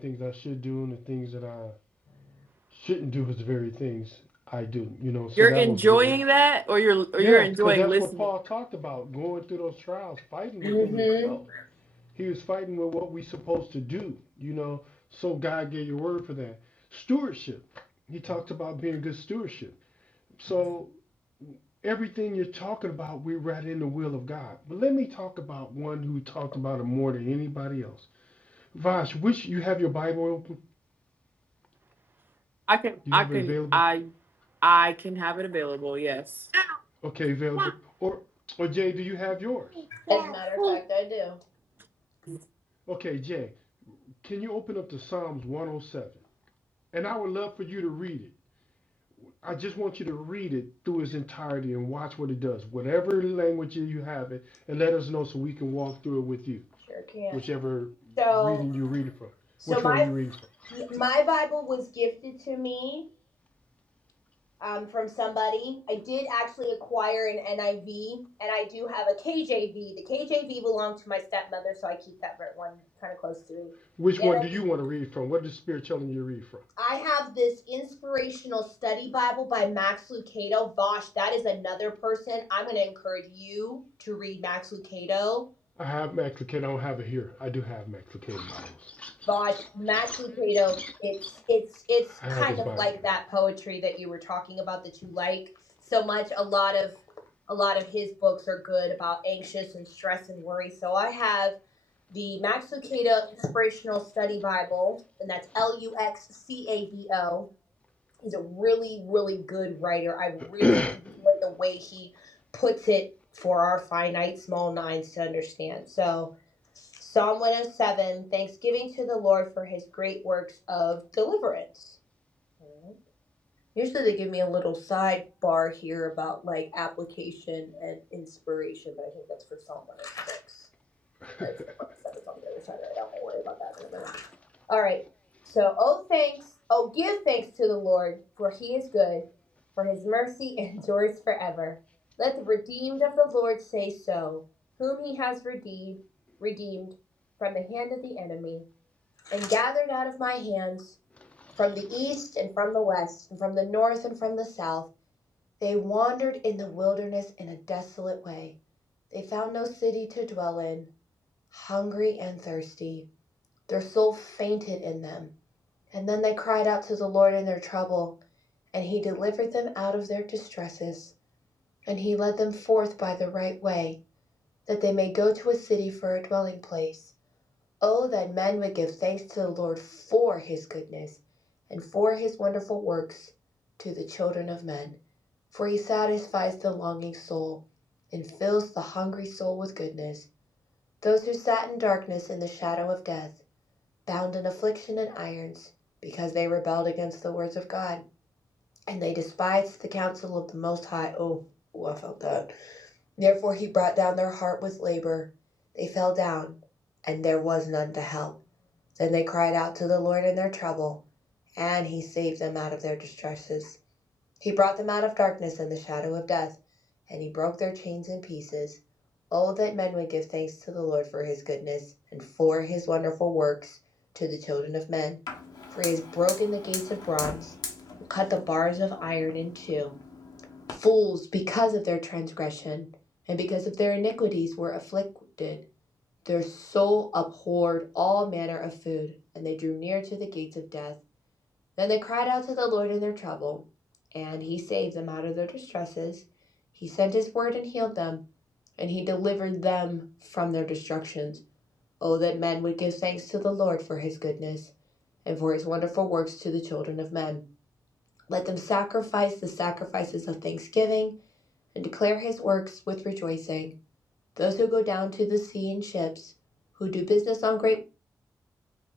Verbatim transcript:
things I should do and the things that I shouldn't do is the very things I do. You know, so you're enjoying that, or you're or yeah, you're enjoying that's listening. That's what Paul talked about, going through those trials, fighting with mm-hmm. himself. He was fighting with what we're supposed to do. You know, so God gave you a word for that. Stewardship. He talked about being good stewardship. So everything you're talking about, we're right in the will of God. But let me talk about one who talked about it more than anybody else. Vash, which you have your Bible open? I can. I can. Available? I. I can have it available. Yes. Okay, available. Or, or Jay, do you have yours? As a matter of fact, I do. Okay, Jay, can you open up to Psalms one oh seven? And I would love for you to read it. I just want you to read it through its entirety and watch what it does. Whatever language you have it, and let us know so we can walk through it with you. Sure can. Whichever so, reading you read it from. Which so one my, you read from? My Bible was gifted to me um, from somebody. I did actually acquire an N I V, and I do have a K J V. The K J V belonged to my stepmother, so I keep that one kind of close to me. Which and one do you want to read from? What is the Spirit telling you to read from? I have this Inspirational Study Bible by Max Lucado. Vosh, that is another person. I'm going to encourage you to read Max Lucado. I have Max Lucado. I don't have it here. I do have Max Lucado Bibles. Vosh, Max Lucado, it's it's it's kind of like that poetry that you were talking about that you like so much. A lot of a lot of his books are good about anxious and stress and worry. So I have the Max Lucado Inspirational Study Bible, and that's L U X C A D O. He's a really, really good writer. I really enjoy the way he puts it for our finite small minds to understand. So, Psalm one oh seven, Thanksgiving to the Lord for his great works of deliverance. Usually they give me a little sidebar here about like application and inspiration, but I think that's for Psalm one oh six. That's on the other side. I don't worry about that in a minute. All right. So, oh, thanks. Oh, give thanks to the Lord, for he is good, for his mercy endures forever. Let the redeemed of the Lord say so, whom he has redeemed, redeemed from the hand of the enemy, and gathered out of my hands from the east and from the west, and from the north and from the south. They wandered in the wilderness in a desolate way. They found no city to dwell in. Hungry and thirsty, their soul fainted in them. And then they cried out to the Lord in their trouble, and he delivered them out of their distresses. And he led them forth by the right way, that they may go to a city for a dwelling place. Oh, that men would give thanks to the Lord for his goodness, and for his wonderful works to the children of men. For he satisfies the longing soul, and fills the hungry soul with goodness. Those who sat in darkness in the shadow of death, bound in affliction and irons, because they rebelled against the words of God, and they despised the counsel of the Most High. Oh, oh, I felt that. Therefore he brought down their heart with labor. They fell down, and there was none to help. Then they cried out to the Lord in their trouble, and he saved them out of their distresses. He brought them out of darkness and the shadow of death, and he broke their chains in pieces. Oh, that men would give thanks to the Lord for his goodness, and for his wonderful works to the children of men. For he has broken the gates of bronze, and cut the bars of iron in two. Fools, because of their transgression, and because of their iniquities, were afflicted. Their soul abhorred all manner of food, and they drew near to the gates of death. Then they cried out to the Lord in their trouble, and he saved them out of their distresses. He sent his word and healed them, and he delivered them from their destructions. Oh, that men would give thanks to the Lord for his goodness, and for his wonderful works to the children of men. Let them sacrifice the sacrifices of thanksgiving, and declare his works with rejoicing. Those who go down to the sea in ships, who do business on great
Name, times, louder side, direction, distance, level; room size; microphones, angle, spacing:
voice 1, 0.0-1.7 2.7-4.2 4.5-6.1 7.2-11.4 12.2-14.9 15.1-16.6 16.9-19.7 20.4-20.9 21.4-21.6 21.8-28.1 28.5-30.6 33.1-33.8 37.0-37.7 38.0-38.2 38.5-39.8 42.9-43.5 43.9-44.0 44.2-46.1 46.9-48.3 49.2-56.6 57.3-58.1 58.4-59.3 59.7-60.3 60.6-60.8 74.0-76.5 85.8-89.3 89.5-90.9 91.2-91.4 92.2-92.8 110.6-111.0 131.2-131.7 151.2-151.6, left 2 dB, 20° left, 0.5 m, -31 dB
voice 2, 5.4-8.0 32.7-34.0 34.6-36.8 37.6-37.7 40.1-40.2 40.6-40.8 42.3-42.4, right 3 dB, 30° right, 0.3 m, -22 dB
voice 3, 10.6-11.6 18.3-18.4 40.1-41.4 56.9-57.4 58.2-58.6 59.6-60.1 60.7-63.1 64.6-73.7 74.2-74.4 76.8-85.4 89.3-91.1 91.5-91.6 91.9-95.4 95.9-96.9 97.5-101.5 102.1-107.5 108.2-110.7 111.2-113.0 113.3-116.3 117.0-122.0 122.6-123.0 123.8-129.2 129.7-130.7 131.4-131.5 132.0-134.3 134.7-135.0 135.5-136.4 136.7-139.2 139.8-141.8 142.2-144.4 144.8-146.0 146.4-146.9 147.4-148.6 149.2-150.9 151.6-154.8 155.6-158.5 159.1-160.9 161.5-163.0 163.7-165.3 165.9-168.1 168.7-171.1 171.8-174.0 174.7-177.0 177.8-181.1 181.7-183.3 183.8-184.9 185.5-187.6 188.1-190.2 191.0-193.3 194.1-195.7 196.0-198.0 198.9-201.4 201.7-202.9 203.2-205.2 205.7-206.5 207.0-208.3 209.0-211.0 211.5-213.8 214.4-216.5 217.1-218.8 219.3-221.8 222.1-223.8 224.1-225.2 225.7-227.5 228.1-229.9 230.7-232.9 233.3-235.1 235.4-235.6 236.2-240.9 241.8-243.6 244.1-246.2 246.8-248.2 248.8-251.4 252.0-254.7 255.3-257.4 258.3-261.1 261.7-263.7 264.4-266.3 266.8-267.8, left 3 dB, 65° left, 1.3 m, -28 dB
Fire, 225.3-230.7, left 4 dB, 85° left, 1.2 m, -39 dB
5.4 x 2.5 x 3.9 m
cardioid pair, 85°, 7 cm